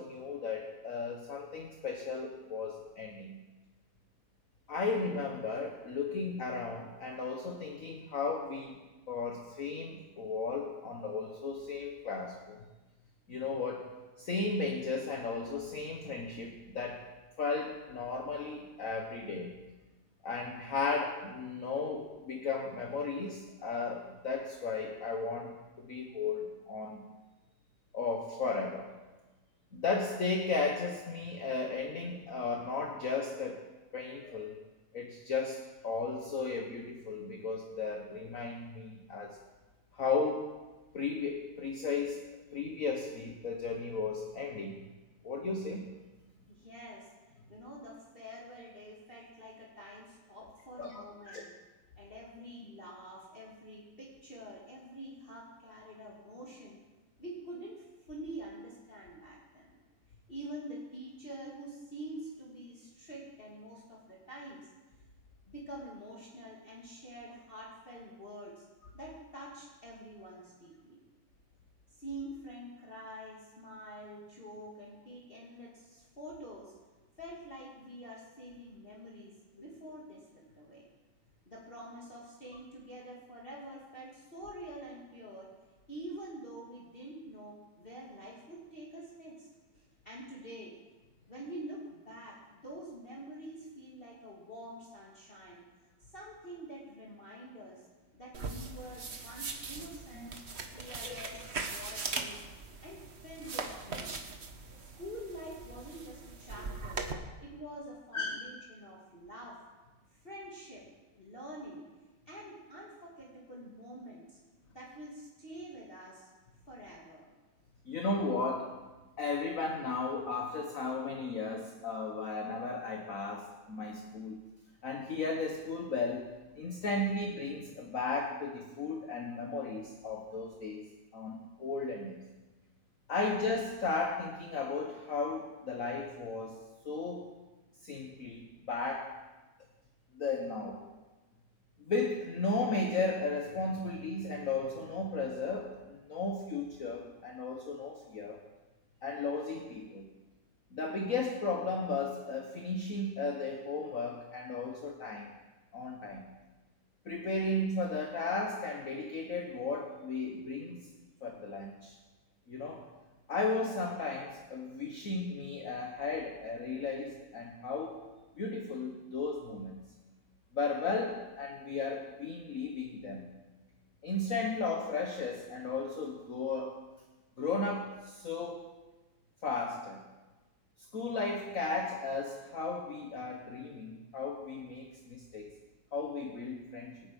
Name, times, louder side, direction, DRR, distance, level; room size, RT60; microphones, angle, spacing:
voice 1, 0.0-3.4 4.7-8.8 9.1-12.6 13.3-13.9 14.2-17.0 17.4-19.5 20.2-27.0 27.9-28.9 29.7-33.6 33.9-34.5 34.9-39.4 39.9-40.5 40.9-42.2 42.5-44.8 45.2-45.9 50.8-50.9 51.3-51.4 100.1-100.3 101.0-101.1 108.1-108.4 117.8-118.7 119.2-124.4 124.8-130.8 131.1-132.2 133.1-137.2 137.8-139.1 140.1-140.8 141.8-148.4 149.0-150.1 150.7-155.3 155.7-156.3 157.0-160.9 161.2-162.0 162.5-162.9 163.3-168.0 168.3-169.8 170.5-173.3 174.0-176.8 177.4-178.7 179.4-180.0 180.9-185.5 185.9-187.0, left 4 dB, 45° left, 2 dB, 1.5 m, -35 dB
voice 2, 46.5-47.1 47.5-51.4 52.0-56.8 57.2-59.7 60.3-64.7 65.5-68.7 68.9-71.0 71.9-76.7 77.2-80.9 81.5-85.5 85.9-89.5 89.7-90.8 91.3-95.6 96.0-97.8 98.1-100.4 100.7-102.4 102.8-104.3 104.8-107.1 107.4-109.6 110.1-110.9 111.2-111.9 112.3-114.4 114.7-116.3 116.7-117.3, right 1 dB, 25° left, -5 dB, 2.6 m, -47 dB
sound 1, 98.3-107.1, right 4 dB, 35° right, 1.3 m, -41 dB
26.0 x 9.3 x 5.4 m, 1.2 s
omnidirectional pair, 2.4 m